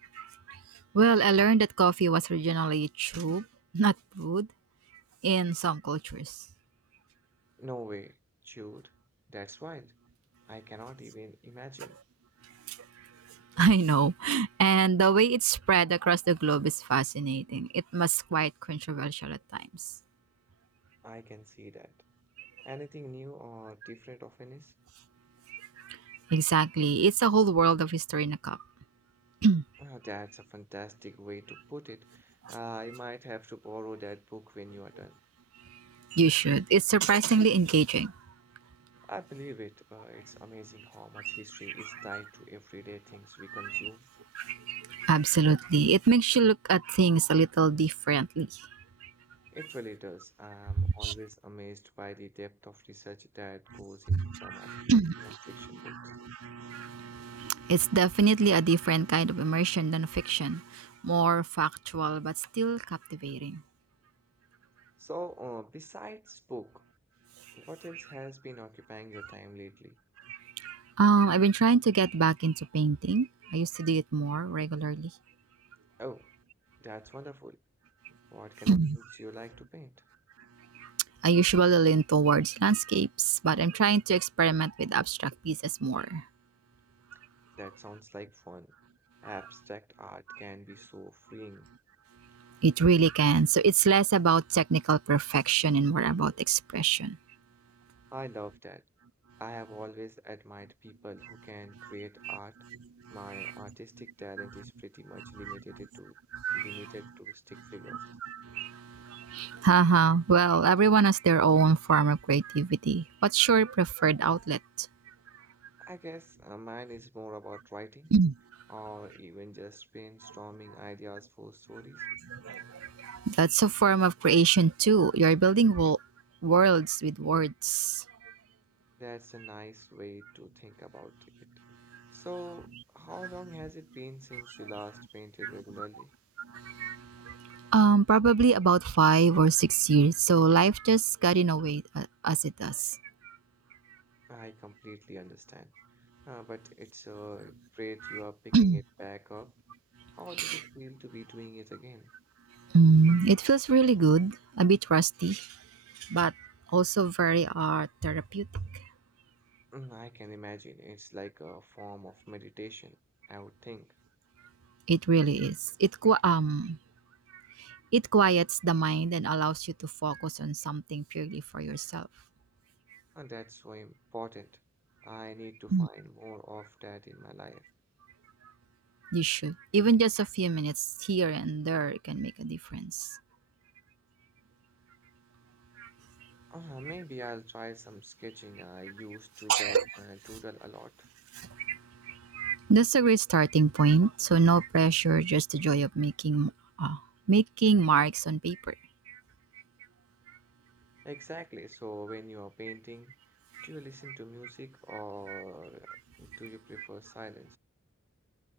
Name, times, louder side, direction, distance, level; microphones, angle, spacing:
voice 1, 0.9-3.4 3.7-4.5 5.2-6.3 13.6-19.6 25.5-25.6 25.8-28.6 29.4-29.6 36.1-38.1 41.2-41.4 43.5-43.9 44.3-48.6 50.8-51.1 54.1-55.5 55.8-62.8 63.1-63.6 70.3-75.1 78.7-79.0 80.8-80.9 81.2-86.2 92.6-97.2 102.2-102.4 103.1-103.5 105.5-105.6 106.4-106.8 107.9-114.9 118.1-118.3 122.0-126.0 126.4-128.3 135.4-135.5 136.4-142.9 143.2-143.4 148.5-148.8 150.4-150.6 152.7-155.5 156.0-156.3 156.7-158.5 164.9-166.8 167.9-172.1 175.7-175.9 179.1-180.7 181.0-183.1 185.8-185.9 189.5-189.8 191.4-191.8 192.1-196.5 196.8-197.0 197.3-198.7 199.1-199.2 203.6-203.7 206.8-206.9, right 5 dB, 80° right, 0.6 m, -25 dB
voice 2, 7.6-8.2 8.4-8.9 9.3-9.9 10.5-12.0 21.0-21.9 22.6-24.7 29.8-35.2 39.1-44.1 49.5-56.2 65.0-66.8 67.5-70.0 76.0-76.3 76.8-77.6 78.3-78.8 79.2-80.0 87.6-88.7 89.2-91.7 98.1-98.8 99.4-102.5 103.1-106.2 106.5-108.0 115.8-118.1 118.7-122.1 129.0-131.3 132.1-136.1 144.3-145.7 146.3-149.5 150.1-152.1 159.7-163.0 163.3-163.9 173.2-174.5 175.0-177.6 186.5-191.1 201.0-203.1 203.6-207.6, right 1 dB, 10° right, 2.4 m, -45 dB
head